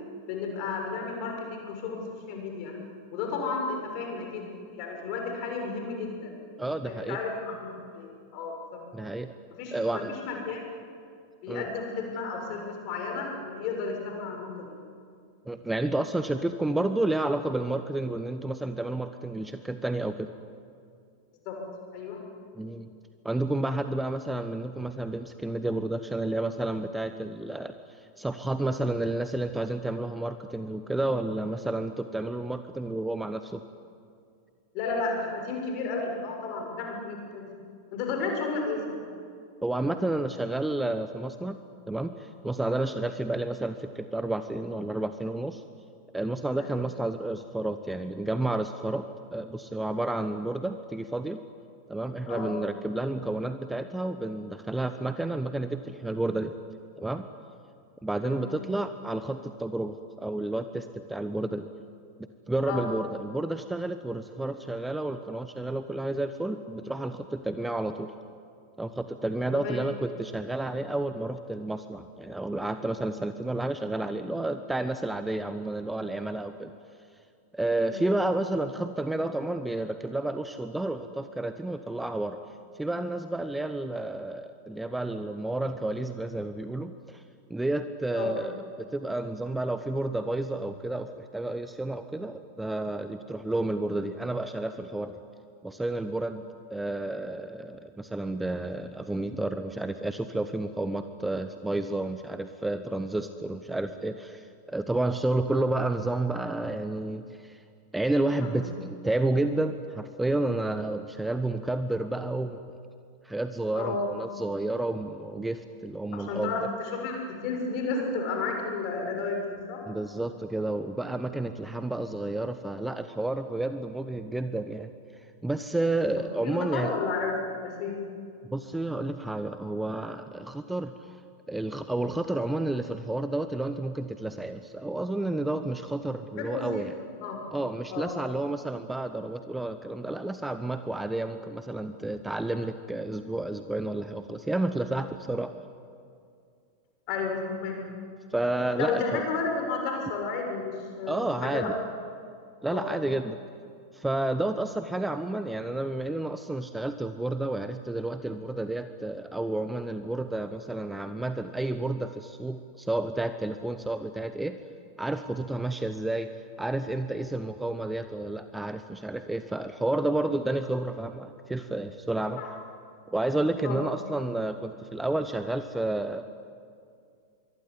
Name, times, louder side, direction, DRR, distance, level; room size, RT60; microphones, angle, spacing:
voice 1, 0.3-2.7 3.1-4.5 4.7-6.3 6.8-8.8 9.6-10.7 11.4-14.8 21.4-21.6 21.9-22.2 34.7-37.4 37.9-39.0 46.6-46.7 52.3-52.5 58.2-58.5 62.7-62.9 69.5-69.8 77.9-78.1 88.1-88.4 108.4-108.7 113.7-114.1 116.1-119.8 126.4-127.3 127.6-128.0 136.4-137.4 137.9-138.1 147.1-147.8 148.8-151.7 152.7-152.9 172.4-172.5 173.6-173.8, left 4 dB, 45° left, 2 dB, 6.8 m, -32 dB
voice 2, 6.6-7.2 8.9-9.3 9.7-10.1 11.5-11.7 15.5-20.3 22.6-22.9 23.2-27.7 28.2-33.6 39.6-41.6 41.9-45.6 46.1-49.1 49.3-51.4 51.9-56.5 57.0-57.3 58.0-61.7 62.5-68.1 68.8-76.7 77.5-82.4 82.8-87.2 87.5-95.2 95.6-96.4 96.7-107.6 107.9-112.7 113.2-116.5 119.9-124.9 125.4-126.9 128.5-131.2 131.5-136.9 137.5-145.5 148.3-149.2 151.1-151.7 152.6-153.4 153.9-164.6 165.0-166.3 166.6-172.4 173.1-176.2, right 2 dB, 5° right, 10 dB, 1.1 m, -31 dB
25.0 x 23.5 x 10.0 m, 2.3 s
figure-of-eight pair, 90°, 0 cm